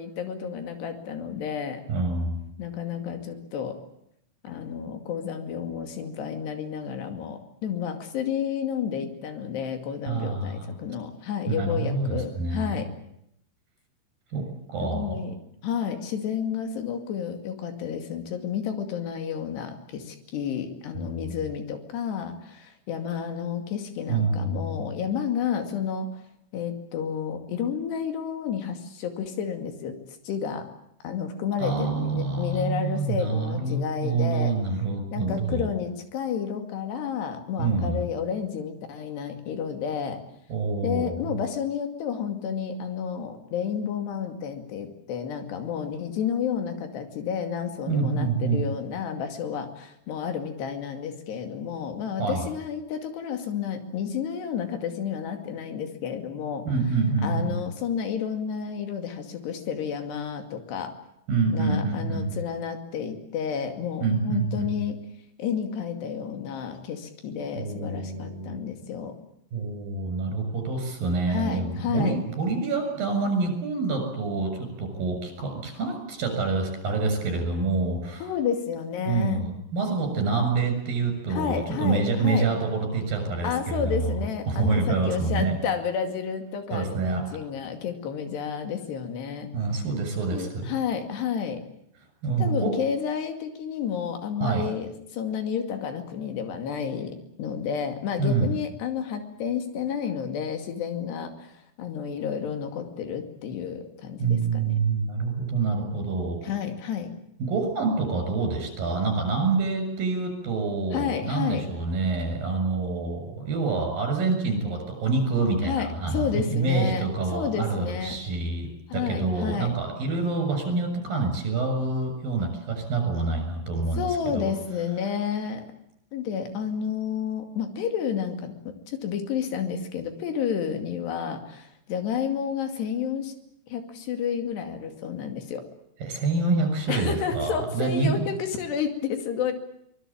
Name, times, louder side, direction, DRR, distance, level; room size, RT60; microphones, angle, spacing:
voice 1, 0.0-1.8 2.6-3.8 4.4-12.9 14.8-26.2 26.5-30.7 31.0-34.6 35.1-40.2 40.8-56.7 57.2-61.0 61.5-65.0 65.4-69.2 71.3-72.2 78.2-79.5 81.3-82.5 83.4-89.5 90.3-91.6 92.4-104.7 106.4-107.1 110.9-111.7 115.6-118.2 118.9-119.8 124.0-125.7 126.1-133.3 133.7-135.6 136.9-139.5, left 7 dB, 60° left, 6 dB, 4.2 m, -31 dB
voice 2, 1.9-2.4 10.1-10.7 11.5-12.8 14.3-15.2 21.0-21.3 24.1-24.8 31.6-35.7 37.6-38.0 40.5-41.3 47.9-48.6 52.2-52.4 56.6-57.6 61.3-62.3 64.0-64.8 67.6-68.6 69.5-78.2 79.1-84.2 84.5-85.5 86.7-87.2 89.5-90.7 92.2-92.7 94.4-94.7 98.2-98.5 104.2-106.4 107.4-118.7 118.9-124.1 124.3-124.5 136.0-138.1, right 3 dB, 45° right, 7 dB, 8.5 m, -27 dB
24.0 x 21.5 x 8.8 m, 0.75 s
omnidirectional pair, 5.9 m